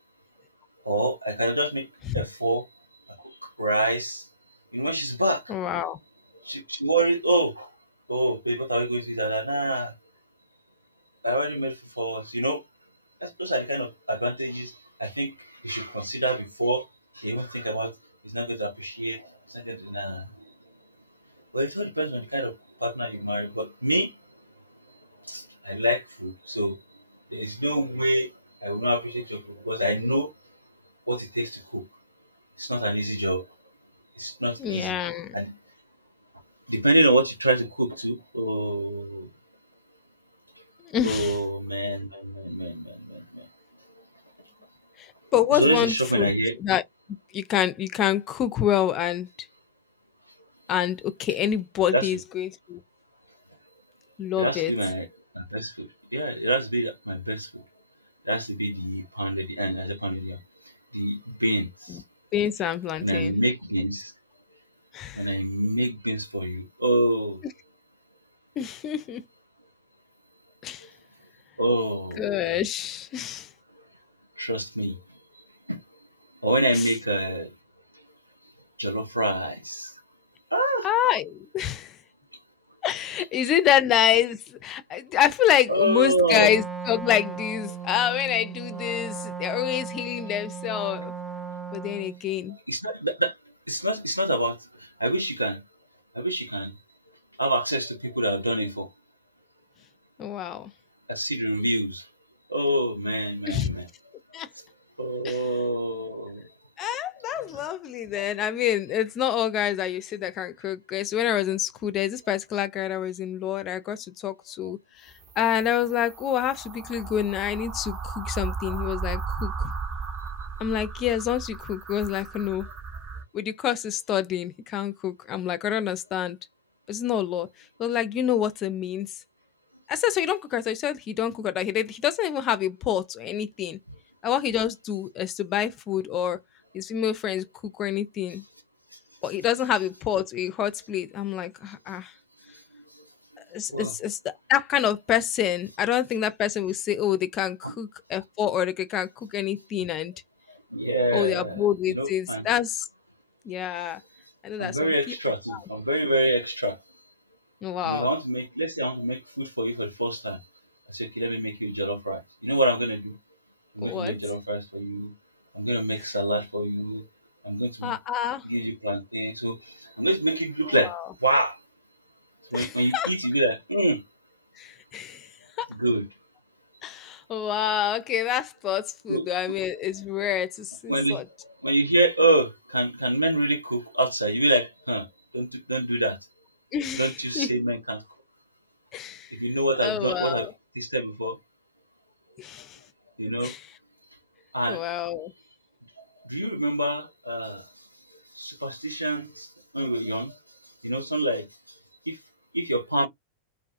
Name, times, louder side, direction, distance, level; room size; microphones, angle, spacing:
voice 1, 0.8-1.9 2.1-2.7 3.2-4.3 4.7-5.5 6.4-7.7 8.1-9.9 11.2-12.6 13.2-16.9 17.1-17.9 18.2-20.3 21.5-24.2 25.2-26.8 27.3-28.3 28.6-30.3 31.1-31.9 32.6-33.5 34.2-35.0 35.3-35.5 36.7-39.3 41.0-43.5 45.5-46.6 51.9-52.2 54.4-55.1 55.3-57.6 58.2-60.4 60.9-62.0 63.0-64.1 65.1-67.4 71.6-72.3 74.4-75.0 75.7-75.8 76.3-77.5 78.8-79.9 80.5-80.9 85.7-86.6 92.7-93.4 93.7-95.6 96.1-96.7 97.4-98.9 101.1-102.1 102.5-103.9 104.6-104.7 105.0-106.5 107.4-107.5 118.7-118.8 142.7-143.0 143.7-143.9 147.6-147.8 150.7-152.5 154.6-156.8 157.8-160.4 160.9-163.2 163.7-165.1 165.5-167.0 167.4-168.0 168.4-171.6 172.5-174.0 175.7-176.1 179.1-179.3 180.9-185.1 185.3-186.2 187.0-188.0 189.3-190.5 190.7-191.4 193.2-193.5 194.5-194.8 196.2-197.7 198.3-200.3 200.8-201.8 202.1-202.2 202.5-203.1, right 1 dB, 90° right, 0.5 m, -26 dB
voice 2, 5.5-6.0 34.6-35.3 40.8-41.4 45.0-46.3 46.6-46.8 47.3-49.3 50.7-52.8 54.2-54.7 61.9-62.0 62.3-63.4 64.9-65.3 68.6-69.2 70.6-70.9 72.2-73.5 76.7-76.9 80.8-82.0 82.8-91.1 91.7-92.6 100.2-100.7 103.5-103.7 104.3-104.5 105.2-105.4 106.8-119.7 120.6-122.7 123.3-126.4 126.9-127.5 127.8-129.1 129.9-133.8 134.2-136.4 136.7-138.4 139.2-142.1 143.5-150.1 151.1-152.9 153.4-154.0 154.4-155.1 155.5-155.6 157.6-158.1 163.8-164.2 167.8-168.4 170.8-171.1 172.5-173.1 174.6-175.3 175.6-175.7 176.8-181.2 186.7-187.5 188.9-189.3 189.8-190.5 192.4-192.8 193.4-193.6 194.7-195.3, left 10 dB, 35° left, 0.4 m, -27 dB
Wind instrument woodwind instrument, 86.3-92.2, right 6 dB, 15° right, 0.6 m, -36 dB
sound 1, 115.1-123.2, right 5 dB, 40° right, 0.9 m, -35 dB
2.4 x 2.3 x 2.5 m
figure-of-eight pair, 90°, 0 cm